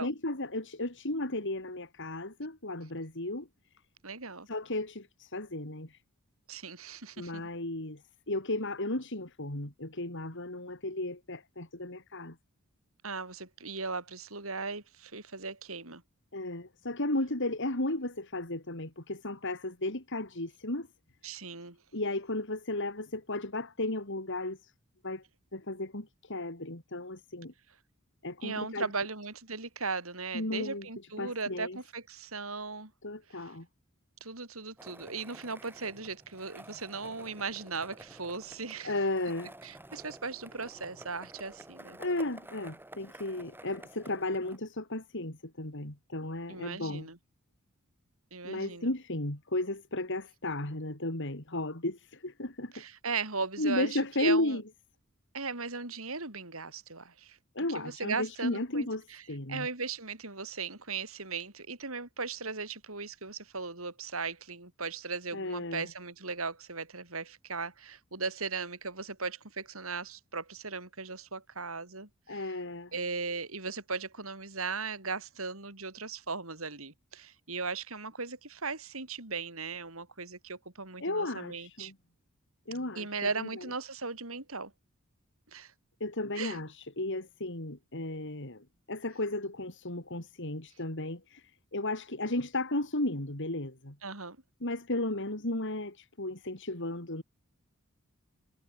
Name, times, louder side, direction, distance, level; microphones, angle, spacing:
voice 1, 0.0-3.5 4.5-6.0 7.2-12.4 16.3-20.9 21.9-24.7 25.0-25.2 25.5-27.5 28.2-28.9 30.3-30.9 31.2-31.8 33.0-33.7 38.8-39.5 42.0-47.1 48.4-52.7 53.6-54.6 57.5-59.7 65.3-65.9 72.3-72.9 81.0-81.9 82.7-83.6 86.0-94.0 94.6-97.2, left 2 dB, 60° left, 4.7 m, -34 dB
voice 2, 4.0-4.5 6.5-7.5 13.0-16.0 21.2-21.8 28.4-32.9 33.3-33.5 34.2-39.0 39.6-42.0 46.5-47.2 48.3-48.9 52.7-54.6 55.3-57.4 57.7-59.2 59.5-72.5 72.9-81.9 83.0-84.7 85.5-85.7 86.3-86.6 94.0-94.4, right 4 dB, 75° right, 6.2 m, -38 dB
Skateboard, 34.8-44.6, right 1 dB, 10° right, 4.3 m, -51 dB
head